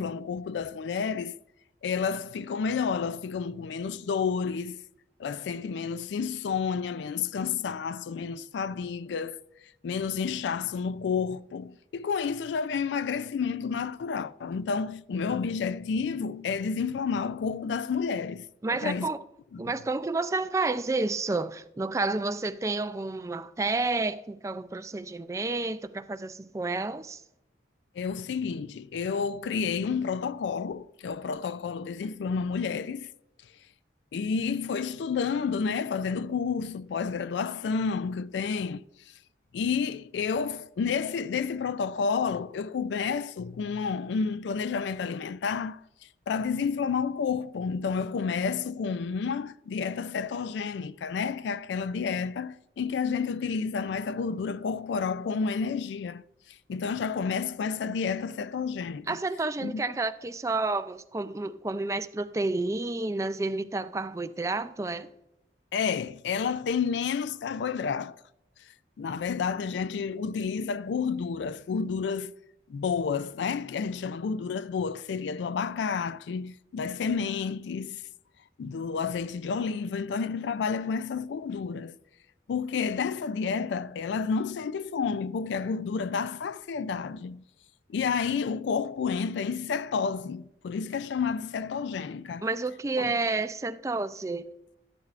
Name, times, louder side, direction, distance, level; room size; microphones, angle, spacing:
voice 1, 0.0-1.4 1.8-4.8 5.2-9.4 9.8-18.5 18.7-19.1 19.5-19.7 28.0-33.1 34.1-38.8 39.5-45.8 46.3-56.2 56.7-59.2 59.6-59.8 65.7-68.2 69.0-72.3 72.7-78.0 78.6-82.0 82.5-87.4 87.9-92.5 93.0-93.1, left 5 dB, 75° left, 0.3 m, -30 dB
voice 2, 18.6-19.2 19.6-27.2 59.1-65.1 92.4-94.5, right 3 dB, 15° right, 0.3 m, -30 dB
12.0 x 10.5 x 2.5 m
head